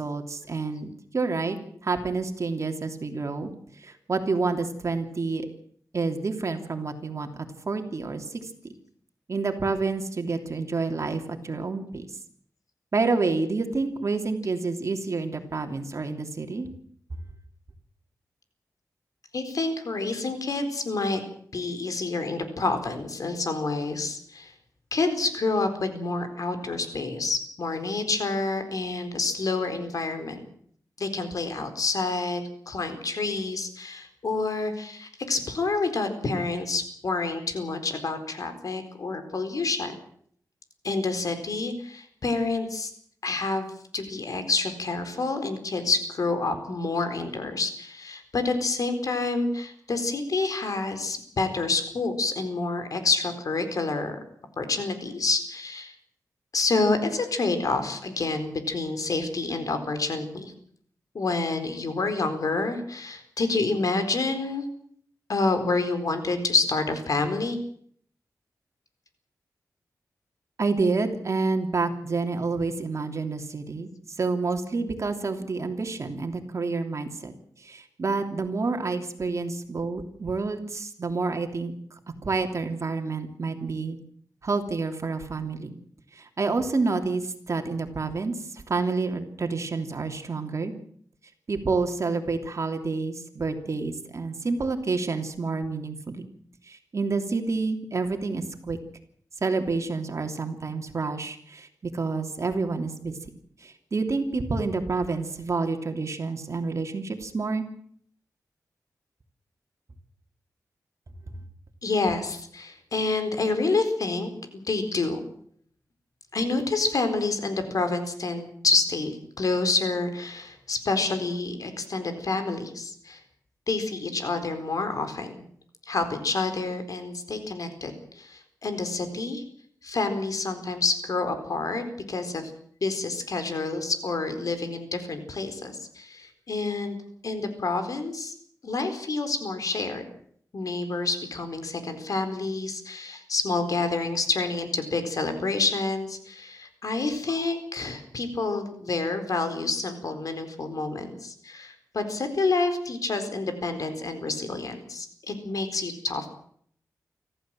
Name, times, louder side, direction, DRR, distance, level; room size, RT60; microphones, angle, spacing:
voice 1, 0.0-3.5 3.8-5.5 5.9-8.5 9.3-12.0 12.9-16.7 70.6-73.9 74.2-77.3 77.6-81.7 82.2-84.0 84.4-85.7 86.1-90.7 91.5-96.3 96.6-98.8 99.4-103.2 103.6-107.7, right 3 dB, 50° right, 5 dB, 3.0 m, -28 dB
voice 2, 19.3-21.2 21.5-24.5 24.9-30.4 31.0-39.9 40.8-42.9 43.2-43.7 43.9-54.2 54.6-55.9 56.5-60.5 61.1-64.7 65.3-67.6 111.8-114.3 114.6-115.3 116.3-123.2 123.7-125.3 125.9-129.4 129.8-132.5 132.8-137.0 137.2-138.3 138.6-140.1 140.5-156.3, left 3 dB, 65° left, 8 dB, 4.2 m, -28 dB
25.5 x 15.0 x 7.6 m, 0.62 s
wide cardioid pair, 100°, 6 cm